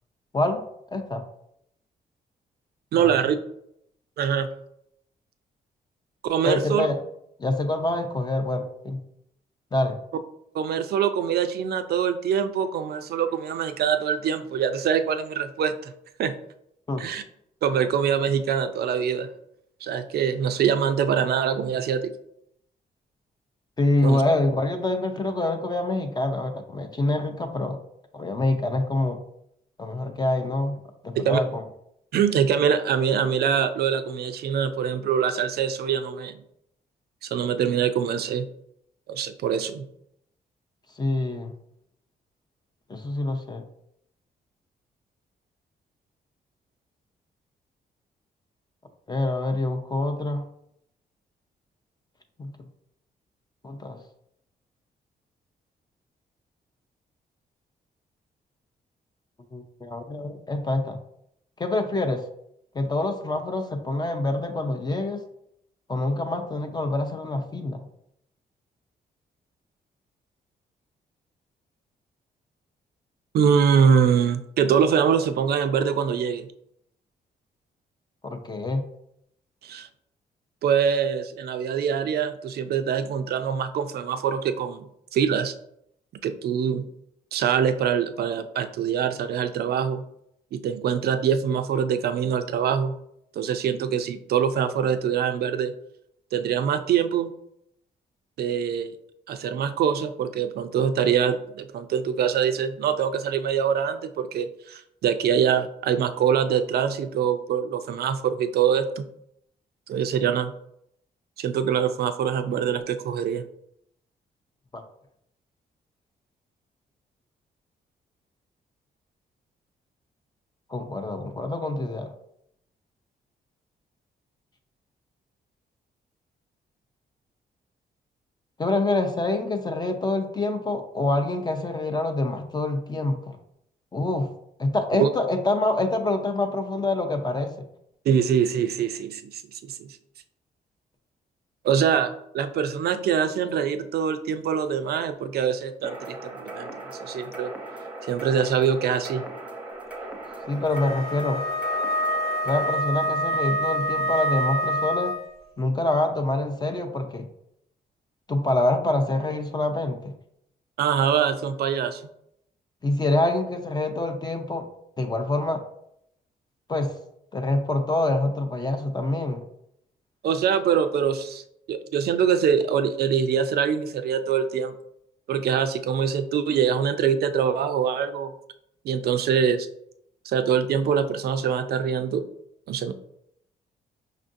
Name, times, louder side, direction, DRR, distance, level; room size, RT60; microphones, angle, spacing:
voice 1, 0.9-1.2 3.0-3.1 6.4-7.0 7.4-9.0 9.7-10.0 16.9-17.0 23.8-27.8 28.1-29.2 29.8-30.8 31.0-31.6 41.0-41.5 42.9-43.6 49.1-50.4 52.4-52.5 53.6-54.0 59.5-61.0 61.6-62.2 62.7-65.2 65.9-67.9 78.2-78.8 114.7-114.8 120.7-122.1 128.6-133.4 133.9-134.3 134.6-137.7 150.5-151.4 152.4-155.1 155.6-157.3 158.3-160.2 162.8-164.7 165.0-165.6 166.7-166.9 167.3-169.4, left 2 dB, 25° left, 5 dB, 0.5 m, -26 dB
voice 2, 2.9-3.4 4.2-4.5 6.2-6.9 10.5-15.9 16.2-16.3 17.0-17.2 17.6-19.3 19.8-22.1 24.0-24.2 31.1-31.4 32.1-36.4 37.2-38.5 39.1-39.9 73.3-76.5 79.6-79.9 80.6-84.9 85.1-85.5 86.2-86.9 87.3-90.0 90.5-93.0 93.4-95.7 96.3-97.3 98.4-98.9 99.3-109.1 109.9-110.5 111.4-113.4 135.0-135.1 138.1-139.9 141.6-147.5 148.0-149.2 160.8-162.0 170.2-171.4 171.7-174.7 175.3-178.3 178.8-179.7 180.3-182.2 182.7-182.9, right 7 dB, 70° right, 10 dB, 0.4 m, -24 dB
sound 1, 145.8-152.7, right 2 dB, 10° right, 0.7 m, -38 dB
Wind instrument woodwind instrument, 150.7-155.4, equal, 70° left, 0.6 m, -26 dB
5.2 x 2.5 x 2.6 m, 0.74 s
cardioid pair, 90°, 17 cm